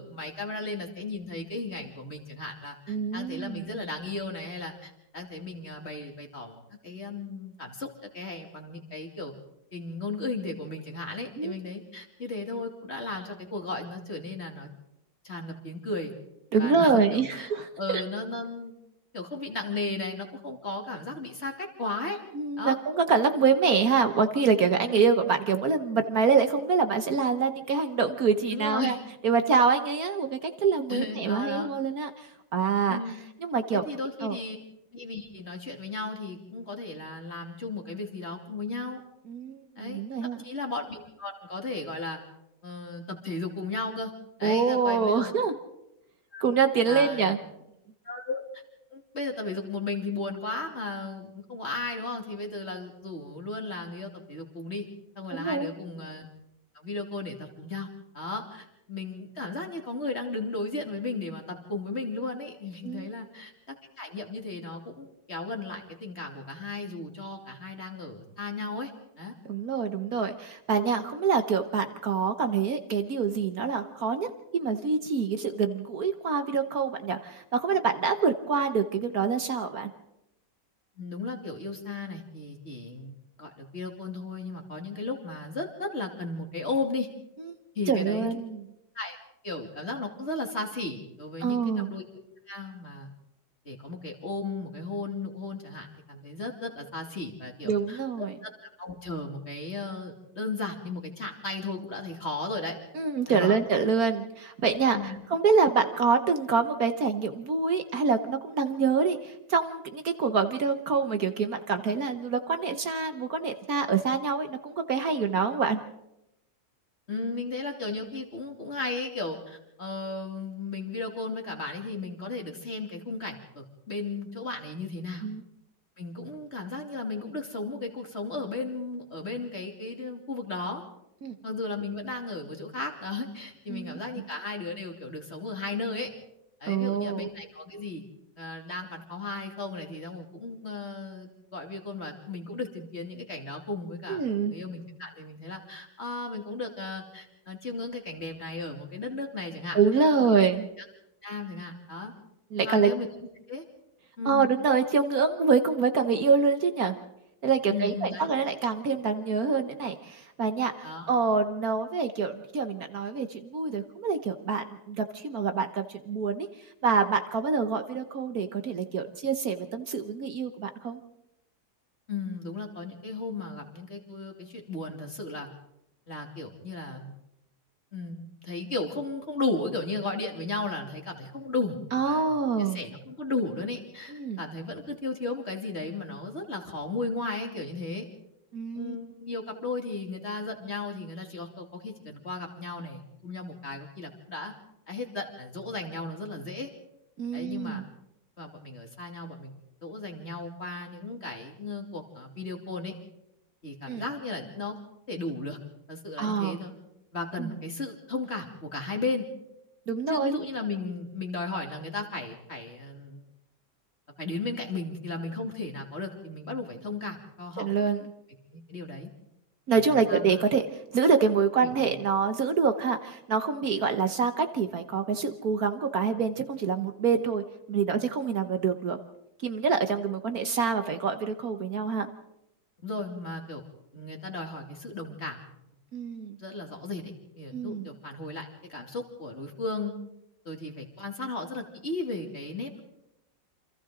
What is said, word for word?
máy camera lên là sẽ nhìn thấy cái hình ảnh của mình chẳng hạn, là đang thấy là mình rất Ừm. là đáng yêu này, hay là đang thấy mình, ờ, bày bày tỏ các cái, ưm, cảm xúc, các cái hành bằng những cái, kiểu, hình ngôn ngữ hình thể của mình chẳng hạn ấy. Thì Ừm. mình thấy như thế thôi cũng đã làm cho cái cuộc gọi nó trở nên là nó tràn ngập tiếng cười Đúng và nó, rồi. kiểu, ừ, nó nó, kiểu, không bị nặng nề này, nó cũng không có cảm giác bị xa cách quá ấy. Ừm, và Đó. cũng có cả lớp mới mẻ ha. Có khi là, kiểu, cái anh người yêu của bạn, kiểu, mỗi lần bật máy lên lại không biết là bạn sẽ làm ra những cái hành động cử chỉ Đúng nào rồi. ha, để mà chào anh ấy á, một cái cách rất là mới mẻ và Đó, hay ho đó. luôn á. À, Ừm. nhưng mà, Thế kiểu thì đôi khi ờ. thì thay vì nói chuyện với nhau thì cũng có thể là làm chung một cái việc gì đó cùng với nhau. Ừm, Đấy, đúng rồi thậm ha. chí là bọn mình còn có thể, gọi là, ờ, tập thể dục cùng nhau cơ. Đấy, giờ quay ví Ồ! dụ như Cùng nhau tiến lên nhỉ? là bây giờ tập thể dục một mình thì buồn quá mà không có ai, đúng không? Thì bây giờ là rủ luôn là người yêu tập thể dục cùng đi, xong rồi là Đúng hai đứa rồi. cùng, ờ, ờ, video call để tập cùng nhau. Đó, mình cảm giác như có người đang đứng đối diện với mình để mà tập cùng với mình luôn ấy. Thì mình thấy Ừm. là các cái trải nghiệm như thế nó cũng kéo gần lại cái tình cảm của cả hai dù cho cả hai đang ở xa nhau ấy. Đó. Đúng rồi, đúng rồi. Và nha, không biết là, kiểu, bạn có cảm thấy ấy cái điều gì nó là khó nhất khi mà duy trì cái sự gần gũi qua video call bạn nhỉ? Và không biết là bạn đã vượt qua được cái việc đó ra sao hả bạn? Ừm, đúng là, kiểu, yêu xa này thì chỉ gọi được video call thôi, nhưng mà có những cái lúc mà rất rất là cần một cái ôm đi, Ừm, thì cái chuẩn đấy luôn. lại, kiểu, cảm giác nó cũng rất là xa xỉ đối với Ờ. những cái cặp đôi yêu xa mà để có một cái ôm, một cái hôn, nụ hôn chẳng hạn thì cảm thấy rất rất là xa xỉ và, kiểu, Đúng rất rồi. rất là mong chờ một cái, ơ, đơn giản như một cái chạm tay thôi cũng đã thấy khó rồi đấy. Ừm, chuẩn Đó. luôn, chuẩn luôn. Vậy nha, Ừm. không biết là bạn có từng có một cái trải nghiệm vui ấy, hay là nó cũng đáng nhớ đi, trong c những cái cuộc gọi video call mà, kiểu, khiến bạn cảm thấy là dù là quan hệ xa mối quan hệ xa ở xa nhau ấy, nó cũng có cái hay của nó không bạn? Ừm, mình thấy là, kiểu, nhiều khi cũng cũng hay ấy, kiểu, ờ, mình video call với cả bạn ấy thì mình có thể được xem cái khung cảnh ở bên chỗ bạn ấy như thế nào. Ừm. Mình cũng cảm giác như là mình cũng được sống một cái cuộc sống ở bên ở bên cái cái đ khu vực đó, Ừm. mặc dù là mình vẫn đang ở một chỗ khác. Đấy, thì mình cảm giác như Ừm. cả hai đứa đều, kiểu, được sống ở hai nơi ấy. Đấy, ví dụ như là bên Ồ! này có cái gì, ờ, đang bắn pháo hoa hay không này, thì xong rồi cũng, ơ, gọi video call và mình cũng được chứng kiến những cái cảnh đó cùng với cả Ừm. người yêu mình chẳng hạn. Thì mình thấy là, ơ, mình cũng được, ờ, ờ, chiêm ngưỡng cái cảnh đẹp này ở một cái đất nước này chẳng hạn, Đúng hay là ở rồi. đang ở Việt Nam chẳng hạn. Đó, thì Lại còn bạn là yêu mình cũng thế. Ờ, Ừm. đúng rồi, chiêm ngưỡng với cùng với cả người yêu luôn chứ nhỉ? Nên là, kiểu, cái Ừm, khoảnh khắc đấy. đấy nó lại càng thêm đáng nhớ hơn nữa này. Và nha, Đó. ờ, nói về, kiểu, khi mà mình đã nói về chuyện vui rồi, không biết là, kiểu, bạn gặp khi mà gặp bạn gặp chuyện buồn ấy, và bạn có bao giờ gọi video call để có thể là, kiểu, chia sẻ và tâm sự với người yêu của bạn không? Ừm, đúng là có những cái hôm mà gặp những cái c cái chuyện buồn thật sự là là, kiểu như là, ừm, thấy, kiểu, không không đủ ấy, kiểu như, gọi điện với nhau là thấy cảm thấy không đủ và chia Ồ! sẻ nó không có đủ luôn ấy. Ừm. Cảm thấy vẫn cứ thiếu thiếu một cái gì đấy mà nó rất là khó nguôi ngoai ấy, kiểu như thế. Ừm. Ừm, nhiều cặp đôi thì người ta giận nhau thì người ta chỉ có có có khi chỉ cần qua gặp nhau này, ôm nhau một cái có khi là cũng đã đã hết giận, là dỗ dành nhau nó rất là dễ. Đấy, nhưng mà Ừm. mà bọn mình ở xa nhau, bọn mình dỗ dành nhau qua những cái, ơ, cuộc, ờ, video call ấy, thì cảm Ừm. giác như là nó không thể đủ được, thật sự là như Ờ. thế thôi. Và cần Ừm. cái sự thông cảm của cả hai bên. Đúng Chứ ví rồi. dụ như là mình mình đòi hỏi là người ta phải phải, ờ, ờ, phải đến bên cạnh mình thì là mình không thể nào có được, thì mình bắt buộc phải thông cảm cho Chuẩn họ luôn. về cái cái điều đấy, Nói để chung làm là, kiểu, sao để mà có thể giữ được cái mối quan hệ nó giữ được ha, nó không bị, gọi là, xa cách thì phải có cái sự cố gắng của cả hai bên chứ không chỉ là một bên thôi, thì nó sẽ không thể nào mà được được. Khi mà nhất là ở trong cái mối quan hệ xa mà phải gọi video call với nhau ha. Đúng rồi, mà, kiểu, người ta đòi hỏi cái sự đồng cảm Ừm. rất là rõ rệt ấy, thì, ví dụ, Ừm. kiểu, phản hồi lại cái cảm xúc của đối phương, rồi thì phải quan sát họ rất là kỹ về cái nét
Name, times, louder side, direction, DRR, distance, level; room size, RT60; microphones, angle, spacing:
voice 1, 0.0-9.3 9.7-14.7 15.2-16.1 16.6-17.5 17.8-18.7 19.1-22.2 22.6-22.8 24.9-25.1 28.5-29.0 30.9-31.7 32.9-33.2 33.7-34.6 34.9-39.0 39.8-42.2 42.6-44.1 44.4-45.3 46.3-46.4 46.9-47.4 48.0-48.6 48.9-54.9 55.2-56.2 56.7-57.9 58.1-68.9 69.2-69.3 81.0-87.1 87.7-88.4 88.9-89.2 89.4-92.0 92.5-93.1 93.7-102.7 103.3-103.6 104.9-105.2 117.1-125.2 126.0-130.8 131.4-136.1 136.6-138.0 138.4-149.8 150.2-150.5 150.8-150.9 151.2-152.1 152.6-153.1 153.5-153.6 154.2-154.5 157.7-158.3 160.8-161.1 172.1-175.5 176.1-177.1 177.9-182.3 182.6-188.1 188.7-194.5 194.9-196.7 197.3-197.8 198.4-199.5 199.8-202.9 203.6-204.8 205.1-205.6 205.9-206.7 207.1-209.2 210.1-213.2 214.2-217.7 218.5-219.1 219.7-220.4 221.6-221.7 232.8-233.6 233.9-235.4 236.4-239.9 240.4-242.8, left 3 dB, 35° left, 2 dB, 2.9 m, -35 dB
voice 2, 2.9-3.6 11.4-11.6 16.5-18.0 22.3-29.0 29.2-33.0 33.4-33.8 34.2-34.4 39.3-40.4 44.4-45.5 46.4-47.4 55.3-55.7 62.8-63.1 69.5-79.9 87.4-87.5 87.9-88.6 91.4-91.9 97.6-98.3 102.9-115.8 125.2-125.4 131.2-131.3 133.7-134.0 136.7-137.3 144.1-144.5 149.7-150.7 152.5-152.9 154.2-157.0 157.4-166.5 166.8-171.0 181.9-182.8 184.1-184.4 188.5-189.0 197.2-197.8 203.9-204.0 206.2-206.6 207.4-207.5 209.9-210.4 217.6-218.0 219.7-220.6 220.9-227.4 227.7-229.0 229.4-232.1 235.9-236.4 237.5-237.9, right 5 dB, 60° right, 8 dB, 1.5 m, -26 dB
28.5 x 26.0 x 3.8 m, 0.85 s
omnidirectional pair, 1.9 m